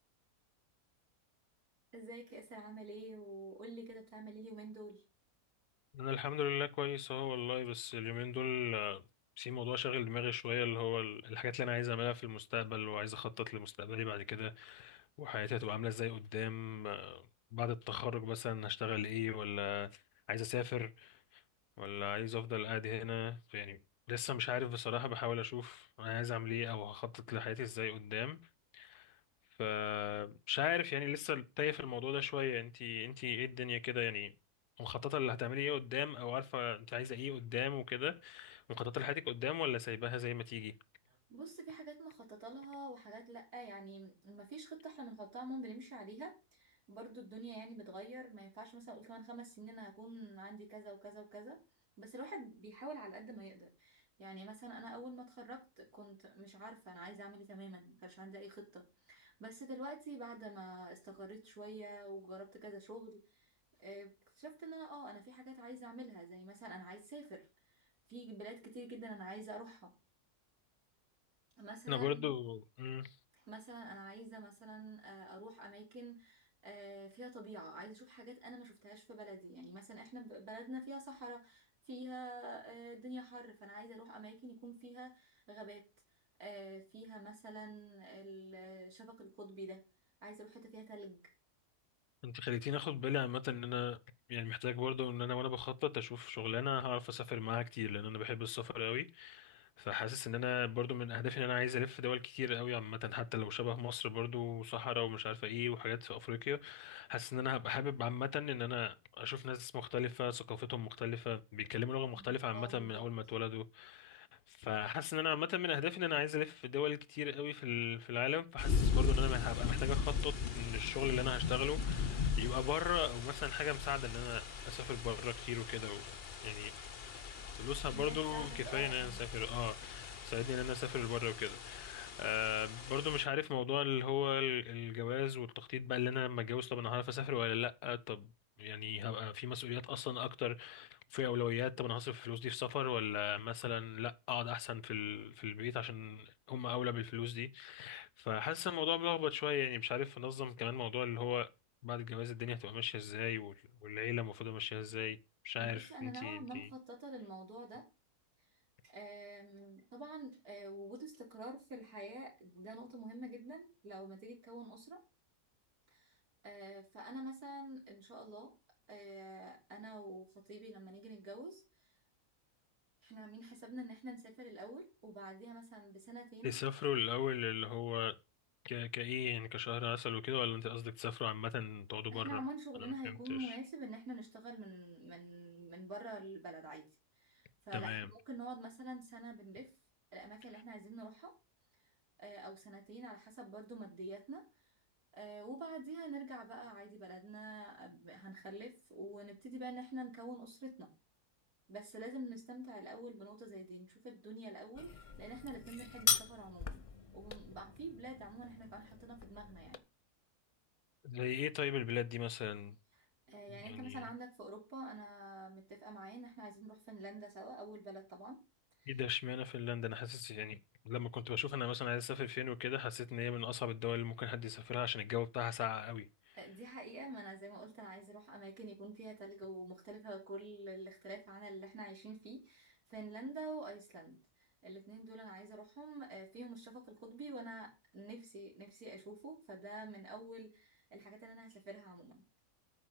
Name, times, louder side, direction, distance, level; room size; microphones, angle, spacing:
voice 1, 1.9-5.0 41.3-51.6 52.0-63.2 63.8-64.1 64.4-67.4 68.1-69.9 71.6-72.3 73.4-85.8 86.4-89.8 90.2-91.2 112.1-113.0 126.4-126.5 127.9-129.2 155.6-157.9 158.8-165.0 165.9-166.1 166.4-168.5 168.9-171.6 173.0-176.6 182.1-186.9 187.3-189.7 190.1-191.3 192.2-194.4 195.1-200.9 201.7-206.8 207.1-209.8 213.3-218.4 218.8-218.9 226.3-234.2 234.6-242.2, right 1 dB, 70° right, 3.9 m, -48 dB
voice 2, 5.9-9.0 9.4-17.3 17.5-20.0 20.3-21.4 21.8-23.8 24.1-28.4 28.7-29.1 29.6-34.3 34.8-40.7 71.9-73.1 92.2-94.0 94.3-126.0 126.4-126.7 127.6-138.3 138.6-151.5 151.8-155.2 155.4-156.7 176.4-178.1 178.6-182.4 183.3-183.5 187.7-188.1 211.0-212.8 213.5-214.0 218.9-220.6 220.8-226.1, left 11 dB, 80° left, 1.2 m, -38 dB
sound 1, 118.6-133.2, left 6 dB, 45° left, 1.0 m, -38 dB
sound 2, 204.7-209.8, left 6 dB, 60° left, 0.3 m, -40 dB
8.9 x 5.0 x 7.8 m
omnidirectional pair, 1.6 m